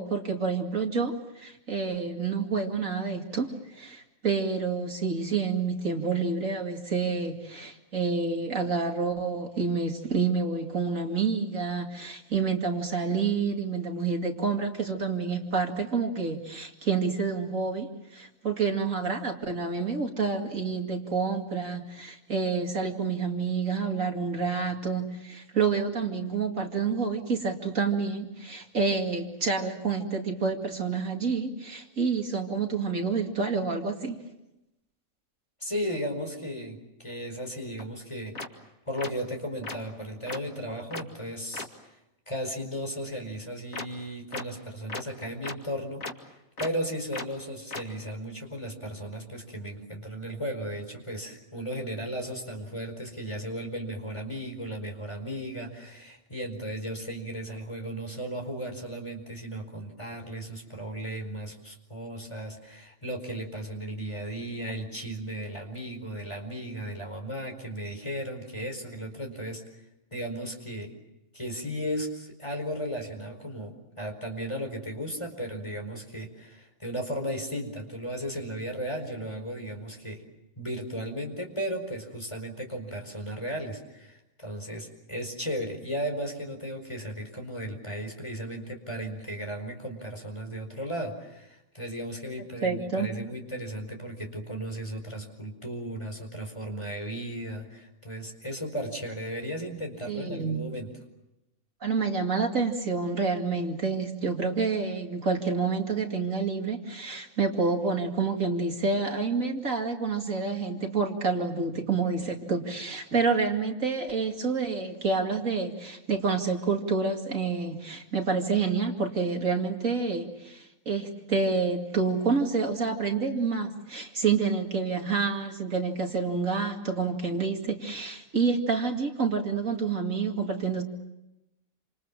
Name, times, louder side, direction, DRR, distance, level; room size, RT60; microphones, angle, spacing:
voice 1, 0.0-34.2 92.6-93.1 100.1-100.6 101.8-130.8, right 4 dB, 65° right, 3 dB, 2.8 m, -28 dB
voice 2, 35.6-38.3 38.9-41.7 42.3-46.3 46.6-69.6 70.1-70.9 71.3-80.2 80.6-100.9, equal, 20° left, 3 dB, 4.9 m, -35 dB
sound 1, 37.8-37.9 38.4-38.5 39.0-39.1 39.6-39.8 40.3-40.4 40.9-41.0 41.5-41.6 43.7-43.8 44.3-44.4 44.9-45.0 45.4-45.5 46.0-46.1 46.6-46.7 47.1-47.2 47.7-47.8, left 3 dB, 70° left, 2.8 m, -35 dB
28.5 x 27.0 x 7.4 m, 0.91 s
omnidirectional pair, 1.5 m